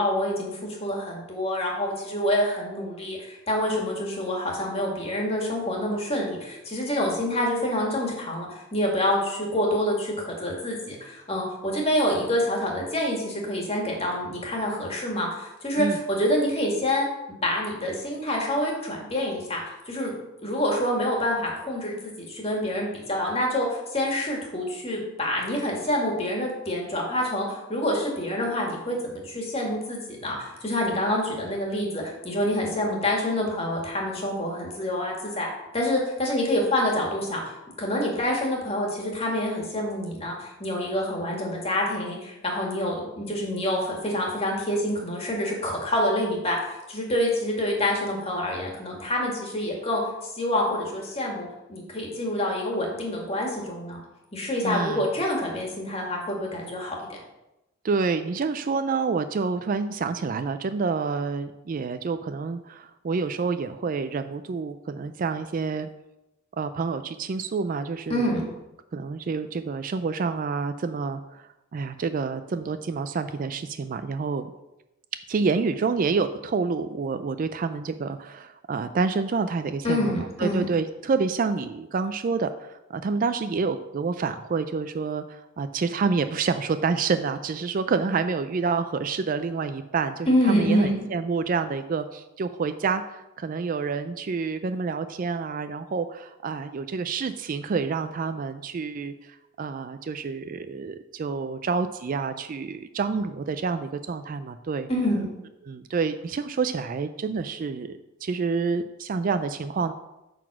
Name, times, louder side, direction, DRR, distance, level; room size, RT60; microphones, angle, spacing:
voice 1, 0.0-3.2 3.5-17.1 17.4-20.1 20.4-35.5 35.7-37.4 37.8-50.0 50.4-54.0 54.3-57.2 68.1-68.4 79.8-80.7 90.3-91.0 104.9-105.3, left 1 dB, 30° left, -1 dB, 2.0 m, -27 dB
voice 2, 54.6-55.1 57.8-65.9 66.6-68.3 68.9-71.4 71.7-74.5 75.3-104.9 105.6-109.9, right 4 dB, 40° right, 10 dB, 0.3 m, -28 dB
9.0 x 4.0 x 6.1 m, 0.94 s
head